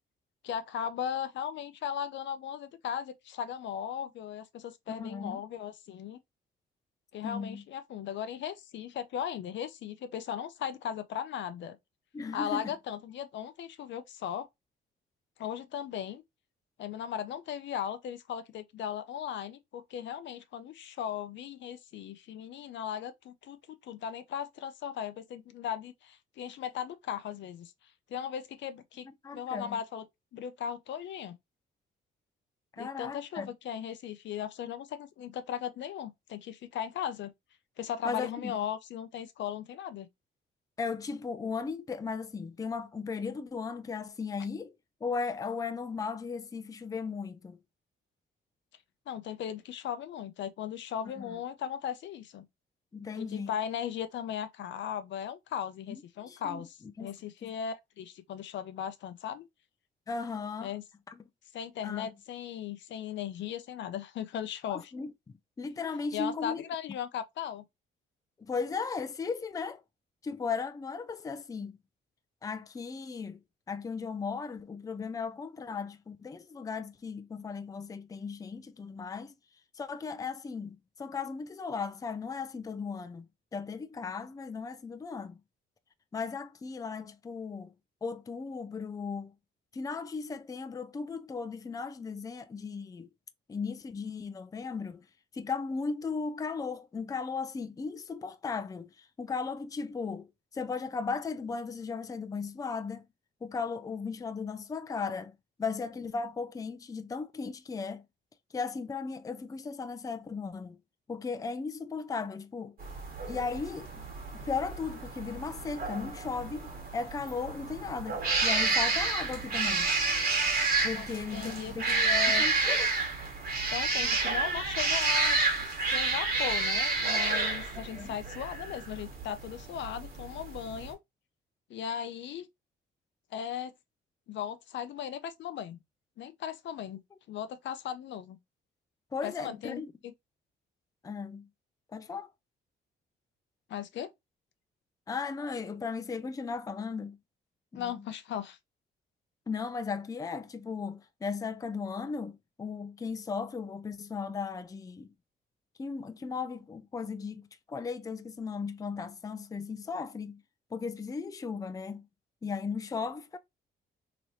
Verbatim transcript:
que acaba realmente alagando algumas dentro de casa, que estraga móvel, e as pessoas perdem Uhum, móvel assim, e sim. realmente afunda. Agora em Recife é pior ainda. Em Recife, a pessoa não sai de casa para nada. Alaga tanto. Um dia, ontem choveu que só, hoje também. É, meu namorado não teve aula, teve escola que teve que dar aula online, porque realmente quando chove em Recife, menina, alaga tudo, tudo, tudo, tudo, dá nem pra se transportar. Eu pensei que dá de enche metade do carro às vezes. Tem uma vez que, que, que meu Caraca, namorado falou que abriu o carro todinho, de tanta caraca. chuva que é em Recife, e as pessoas não conseguem ir pra canto nenhum, tem que ficar em casa. O pessoal Mas trabalha em home assim, office, não tem escola, não tem nada. é o tipo, o ano inteiro, mas assim, tem uma, um período do ano que é assim aí, ou é, ou é normal de Recife chover muito? Não, tem período que chove muito, aí quando chove Aham, muito acontece isso. E tipo, entendi. a energia também acaba. É um caos em Recife, é um Ixi, caos. Recife é triste quando chove bastante, sabe? É aham. sem Ah, internet, sem, sem energia, sem nada quando chove. nossa, li- E literalmente é uma cidade grande, é incomunicável. uma capital. Pois é, Recife, né? Tipo, era, não era pra ser assim. Aqui, aqui onde eu moro, o problema é ao contrário. Tipo, tem esses lugares que eu falei com você que tem enchente e tudo mais. Só que é assim, são casos muito isolados, sabe? Não é assim todo ano. Já teve casos, mas não é assim todo ano. Mas aqui, lá, tipo, outubro, final de setembro, outubro todo e final de dezembro, de início de novembro, fica muito calor. Um calor, assim, insuportável. Um calor que, tipo, você pode acabar de sair do banho, você já vai sair do banho suada. O calor, o ventilador na sua cara vai ser aquele vapor quente, de tão quente que é. Que, assim, pra mim, eu fico estressada nessa época do ano. Porque é insuportável. Tipo, e aí piora tudo, porque vira uma seca, não chove, é calor, não tem nada. E aí falta água aqui também, porque não Tem tem, dia que é não tão quente que não, não chega a ter vapor, né? Mas a gente sai suada mesmo, a gente tá todo suado, toma banho e aí é, volta, sai do banho, nem parece tomar banho. Nem parece tomar banho. Volta a ficar suado de novo. Pois Parece, é, mano, pior... tem. ah, pode falar. Mais o quê? Ah, não, eu, pra mim você ia continuar falando. Não, pode falar. Não, mas aqui é, tipo, nessa época do ano, o, quem sofre, o, o pessoal da, de, que, que move coisa de, tipo, colheita, eu esqueci o nome, de plantação, essas coisas assim, sofre, porque eles precisam de chuva, né? E aí não chove, fica.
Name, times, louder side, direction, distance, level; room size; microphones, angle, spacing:
voice 1, 0.4-6.2 7.1-11.8 12.3-14.5 15.4-16.2 16.8-27.7 28.1-29.1 29.3-30.1 30.3-31.4 32.8-37.3 37.8-40.1 49.1-52.4 53.2-59.5 60.6-60.8 61.5-64.9 66.1-67.6 120.9-121.1 121.3-122.4 123.7-131.0 131.7-132.5 133.3-133.7 134.3-135.8 136.2-137.0 137.3-138.4 139.2-140.1 143.7-144.1 147.7-148.6, left 9 dB, 70° left, 0.5 m, -37 dB
voice 2, 5.0-5.4 7.2-7.6 12.1-12.7 29.2-29.8 32.8-33.5 38.0-38.5 40.8-44.8 45.0-47.6 51.2-51.4 52.9-53.5 55.9-57.2 60.1-60.7 61.1-61.2 61.8-62.1 64.7-66.6 68.4-69.8 70.2-71.8 72.4-73.4 73.7-79.3 79.7-83.3 83.5-85.4 86.1-87.7 88.0-89.3 89.7-93.1 93.5-95.1 95.3-100.3 100.5-103.1 103.4-108.0 108.5-110.8 111.1-112.8 113.3-114.0 114.3-119.9 120.8-121.9 122.3-122.9 127.7-128.1 139.1-139.9 141.0-141.5 141.9-142.3 145.1-147.2 147.7-147.9 149.5-155.1 155.8-157.4 157.7-160.4 160.7-162.1 162.4-163.4, left 5 dB, 15° left, 0.4 m, -36 dB
night-cat-fight, 112.8-130.9, right 3 dB, 50° right, 1.4 m, -30 dB
3.1 x 3.0 x 2.5 m
cardioid pair, 90°, 20 cm